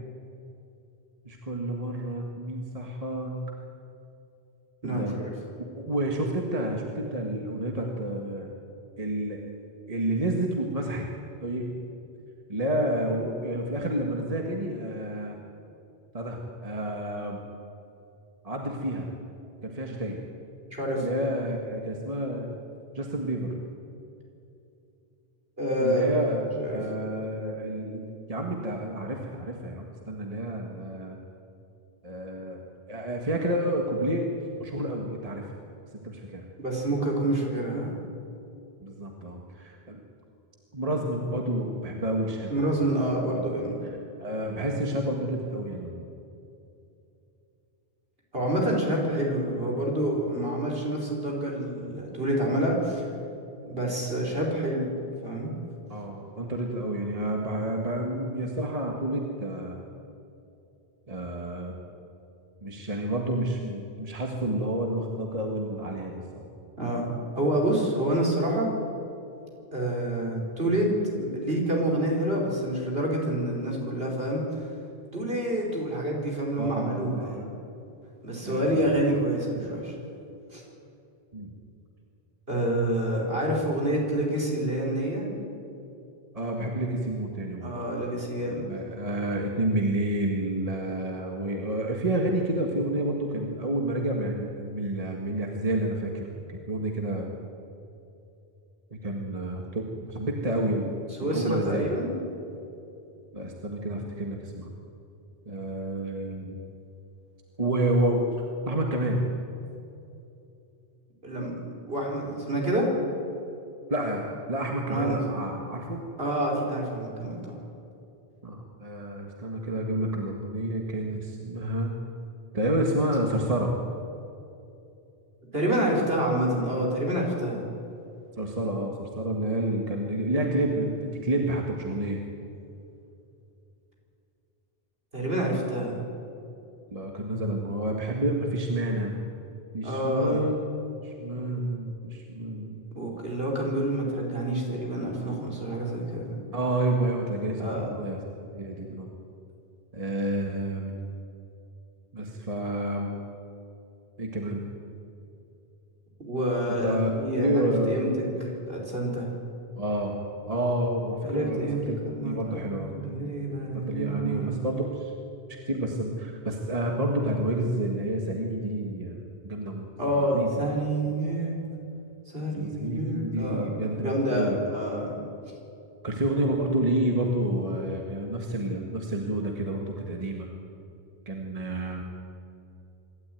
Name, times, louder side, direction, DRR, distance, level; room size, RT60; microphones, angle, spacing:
voice 1, 1.3-3.4 4.8-5.2 5.8-8.5 9.0-9.4 9.9-11.1 11.4-11.7 12.5-15.4 16.1-17.4 18.4-19.1 19.6-20.2 21.0-22.5 22.9-23.5 25.8-31.2 32.0-32.6 32.9-34.3 34.6-35.5 35.9-36.5 38.8-40.0 40.7-42.5 44.2-46.1 55.9-59.8 61.1-61.8 62.6-66.5 70.2-70.5 76.6-77.5 78.4-78.8 81.3-81.5 86.3-87.8 88.6-97.3 98.9-99.8 100.1-100.9 101.2-101.9 103.3-104.7 105.5-106.6 107.6-108.4 108.7-109.2 113.9-116.0 118.4-121.9 122.5-123.7 128.4-132.2 136.9-139.2 139.7-140.5 141.0-142.8 146.5-148.2 148.5-149.1 149.9-151.0 152.1-153.2 154.2-154.6 156.7-158.6 159.8-160.2 160.4-162.0 162.2-162.9 163.7-165.1 165.7-169.9 170.3-170.5 171.1-171.2 172.6-174.6 176.0-180.5 181.3-182.0, right 1 dB, 35° right, 1 dB, 1.8 m, -29 dB
voice 2, 4.8-5.3 20.7-21.1 25.6-26.2 26.6-26.8 36.6-38.0 42.5-43.9 48.3-53.1 53.7-54.9 55.2-55.5 66.8-67.1 67.3-68.7 69.7-70.9 71.2-74.7 75.1-77.5 78.2-79.9 80.5-80.6 82.5-85.3 87.6-88.8 101.2-102.1 111.2-111.5 111.8-112.9 114.9-115.6 116.2-117.6 125.5-127.6 135.1-136.1 139.8-140.4 142.9-146.4 147.6-147.9 156.2-158.2 158.7-159.3 161.2-164.8 170.0-171.6 172.3-175.1, right 1 dB, 65° right, -2 dB, 4.9 m, -28 dB
25.5 x 12.5 x 9.3 m, 2.7 s
omnidirectional pair, 1.1 m